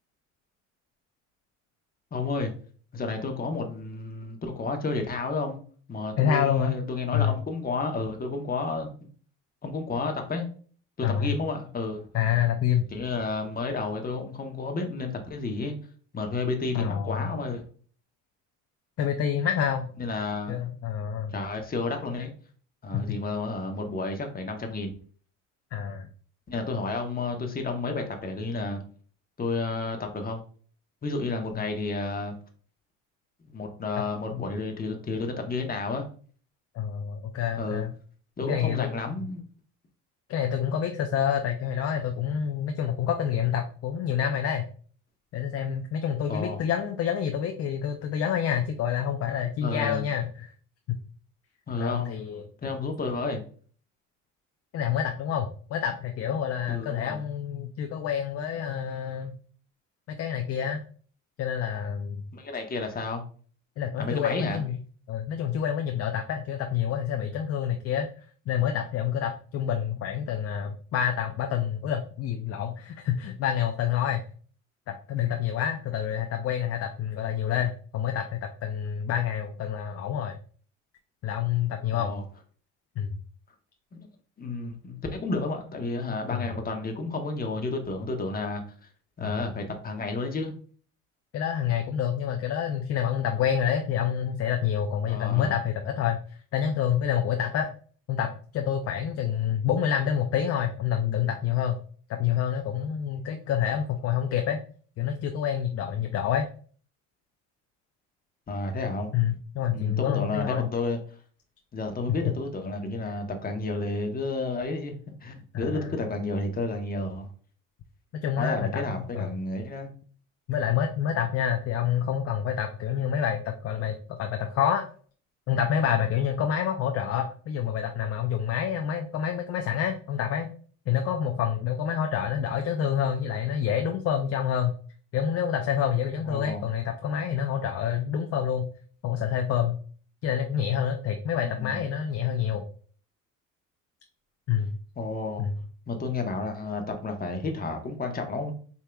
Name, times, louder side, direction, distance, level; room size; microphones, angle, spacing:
voice 1, 2.1-2.5 2.9-5.6 5.9-8.9 9.6-10.5 11.0-12.1 12.9-15.7 16.1-17.6 20.0-20.6 21.3-22.3 22.8-24.9 26.5-28.8 29.4-30.4 31.0-32.4 33.5-36.0 37.6-37.8 38.4-39.4 46.3-46.6 49.6-50.1 51.7-52.2 52.6-53.4 56.7-57.2 62.3-63.2 64.0-64.6 81.9-82.2 84.4-88.6 89.2-90.5 95.0-95.5 108.5-109.1 109.7-111.0 111.7-117.3 118.4-119.9 136.3-136.6 141.4-141.8 145.0-145.5 145.9-148.5, left 3 dB, 25° left, 0.9 m, -31 dB
voice 2, 6.2-6.8 7.1-7.3 11.0-11.3 12.1-12.9 16.7-17.3 19.0-19.9 20.5-21.3 22.9-23.0 25.7-26.1 34.3-34.5 36.7-37.9 38.4-39.2 40.3-44.7 45.3-50.5 51.8-52.5 54.7-59.3 60.1-60.8 61.4-62.2 63.8-64.8 65.1-68.1 68.5-74.2 74.9-80.4 81.2-82.1 83.0-83.1 86.3-86.5 89.2-89.3 91.3-96.2 96.5-97.7 98.1-101.8 102.1-104.6 105.0-106.5 109.1-110.7 112.2-112.3 115.5-115.9 118.1-118.8 119.1-119.3 120.5-124.8 125.5-130.5 130.9-134.7 135.1-138.7 139.0-139.8 140.2-142.6 144.5-144.7 145.4-145.5, left 9 dB, 40° left, 0.5 m, -27 dB
4.7 x 2.7 x 2.2 m
hypercardioid pair, 75°, 37 cm